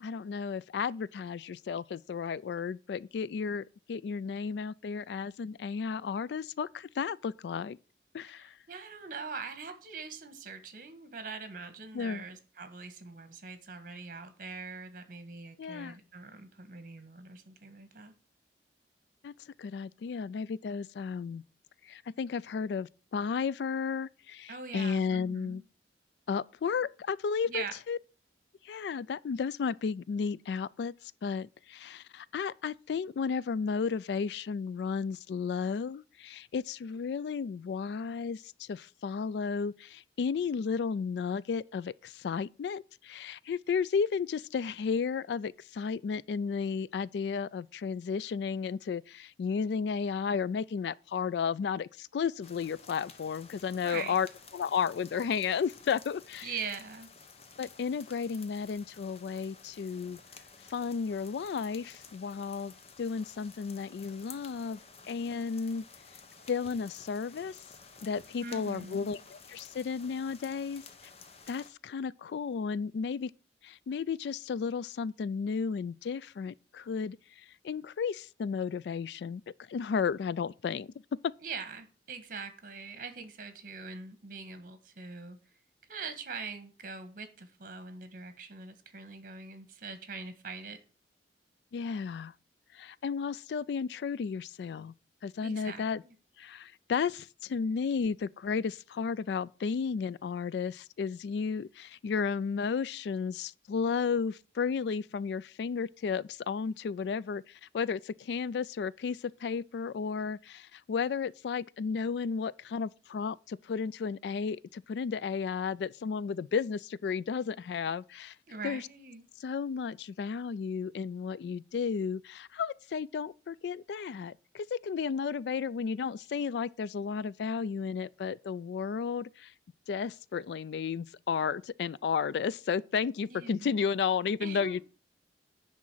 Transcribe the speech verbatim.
I don't know if advertise yourself is the right word, but get your get your name out there as an A I artist? What could that look like? Yeah, I don't know. I'd have to do some searching, but I'd imagine Yeah. there's probably some websites already out there that maybe I Yeah, could um, put my name on or something like that. that's a good idea. Maybe those, um I think I've heard of Fiverr Oh yeah. hmm and Upwork, I believe are Yeah. two. Yeah, that those might be neat outlets, but I I think whenever motivation runs low, it's really wise to follow any little nugget of excitement. If there's even just a hair of excitement in the idea of transitioning into using A I or making that part of, not exclusively your platform, because I know Right. artists wanna art with their hands, so Yeah. but integrating that into a way to fund your life while doing something that you love and filling a service that people are hmm really interested in nowadays, that's kinda cool, and maybe maybe just a little something new and different could increase the motivation. It couldn't hurt, I don't think. Yeah, exactly. I think so too. And being able to kind of try and go with the flow in the direction that it's currently going instead of trying to fight it. Yeah, and while still being true to yourself, because I know that Exactly. that's to me the greatest part about being an artist is you your emotions flow freely from your fingertips onto whatever, whether it's a canvas or a piece of paper, or whether it's like knowing what kind of prompt to put into an A to put into A I that someone with a business degree doesn't have. There's Right. so much value in what you do. I would say don't forget that, because it can be a motivator when you don't see like there's a lot of value in it, but the world desperately needs art and artists. So thank you for Yeah. continuing on even though you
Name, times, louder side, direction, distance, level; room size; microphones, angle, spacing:
voice 1, 0.0-7.8 8.1-8.5 11.9-12.3 15.6-16.0 19.2-19.3 19.6-21.4 21.8-25.6 26.3-28.0 28.6-30.9 31.2-54.3 54.5-56.5 57.6-60.2 60.7-64.8 65.1-65.8 66.5-67.6 68.0-70.8 71.5-73.3 73.6-77.2 77.6-79.4 79.7-80.9 91.7-92.3 92.7-94.9 95.2-96.0 96.4-118.3 118.6-118.8 119.4-129.5 129.9-134.8, left 6 dB, 70° left, 0.3 m, -33 dB
voice 2, 8.4-18.1 24.5-25.6 27.4-27.7 53.8-54.2 56.4-57.1 68.4-69.2 81.4-85.4 85.9-90.8 95.4-96.1 118.5-119.3 133.3-133.7 134.4-134.8, right 5 dB, 50° right, 1.5 m, -42 dB
sound 1, 52.4-71.7, left 5 dB, 35° left, 1.0 m, -53 dB
10.0 x 3.7 x 7.4 m
head